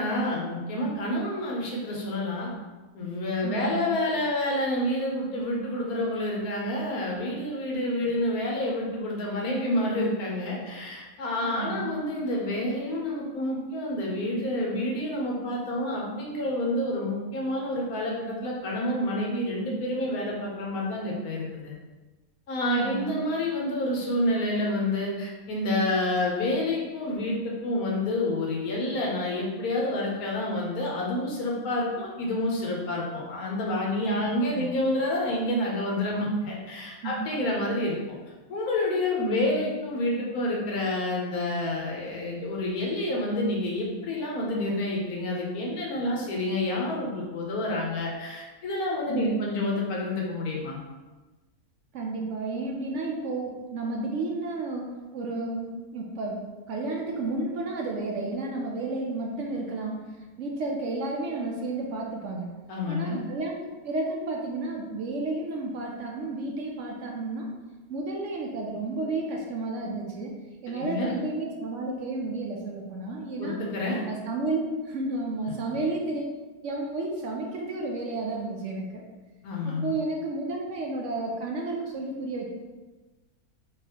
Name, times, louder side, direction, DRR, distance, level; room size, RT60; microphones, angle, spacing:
voice 1, 0.0-2.5 2.9-21.7 22.5-38.2 38.5-50.8 62.7-63.3 70.7-71.2 73.4-74.0 75.4-75.5 79.4-79.9, left 1 dB, 80° left, -2 dB, 1.3 m, -28 dB
voice 2, 3.4-4.0 11.4-12.0 22.7-23.2 34.1-34.7 37.0-37.3 39.2-39.6 49.1-49.7 51.9-62.5 62.9-67.5 67.9-70.3 70.6-73.6 74.0-76.4 76.6-79.0 79.6-82.5, right 2 dB, 65° right, 0 dB, 0.8 m, -32 dB
3.9 x 3.5 x 2.8 m, 1.2 s
omnidirectional pair, 1.6 m